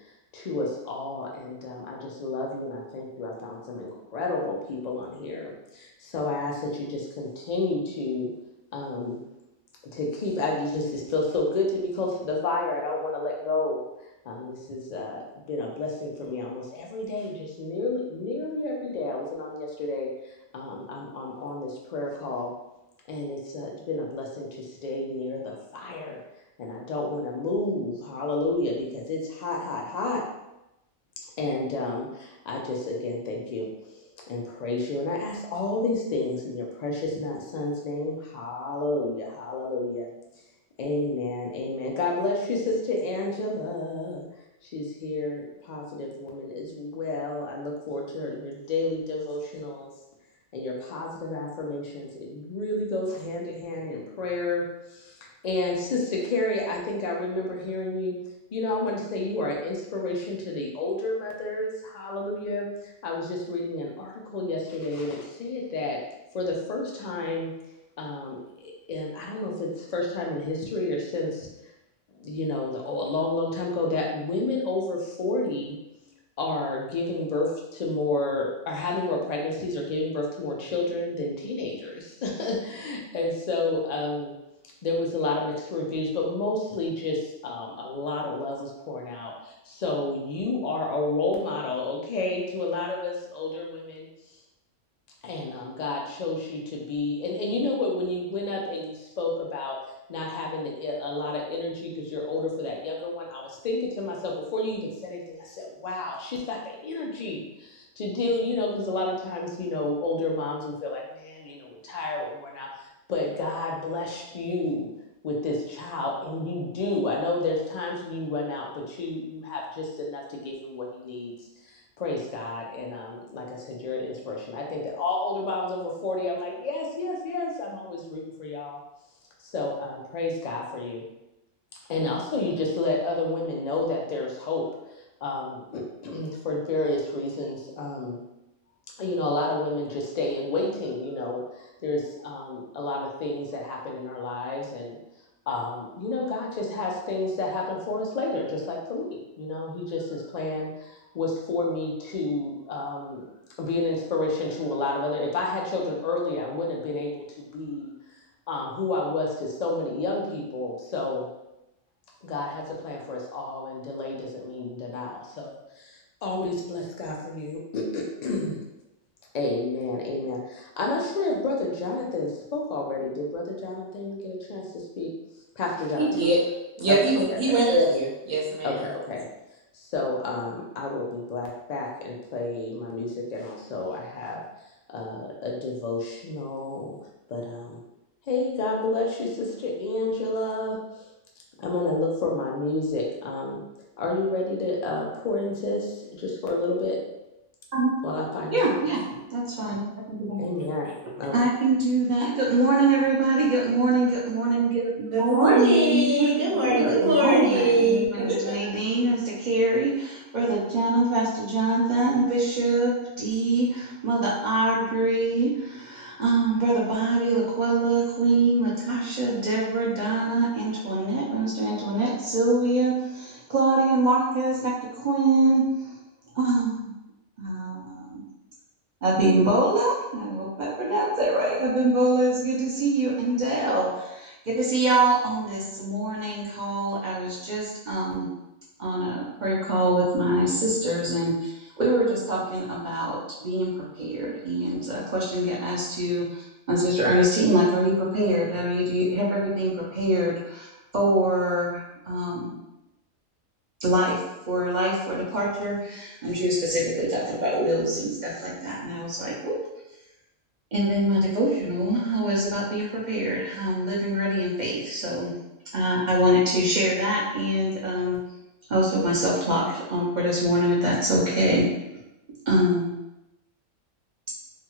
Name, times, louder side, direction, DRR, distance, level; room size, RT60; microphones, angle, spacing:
voice 1, 0.3-8.3 8.7-9.2 9.9-13.8 14.3-20.1 20.5-22.5 23.1-26.2 26.6-30.2 31.4-33.7 34.3-40.1 40.8-44.2 44.6-49.9 50.5-58.2 58.5-62.7 63.0-66.0 66.3-67.5 68.0-71.5 72.2-75.8 76.4-84.3 84.8-94.1 95.2-99.8 100.1-114.9 115.2-121.3 122.0-128.8 129.4-131.0 131.9-134.7 135.2-138.2 139.0-145.0 145.5-153.3 153.6-157.9 158.5-161.3 162.2-168.6 169.3-175.1 175.6-176.3 176.8-177.0 177.3-177.6 178.6-179.3 179.7-184.4 184.9-187.0 187.3-187.8 188.3-191.1 191.6-193.6 194.0-197.0 198.0-199.0 200.4-201.3, left 2 dB, 85° left, -1 dB, 0.3 m, -30 dB
voice 2, 176.0-176.4 176.8-178.8 205.1-208.7, right 1 dB, 80° right, -4 dB, 1.2 m, -22 dB
voice 3, 198.5-199.0 199.3-200.4 201.3-225.6 226.3-226.9 227.4-228.2 229.0-238.3 238.8-252.6 253.8-254.2 254.5-259.6 260.7-265.3 265.7-268.2 268.7-271.7 272.5-273.0, right 1 dB, 45° right, -5 dB, 0.6 m, -24 dB
2.7 x 2.3 x 2.9 m, 0.92 s
omnidirectional pair, 1.4 m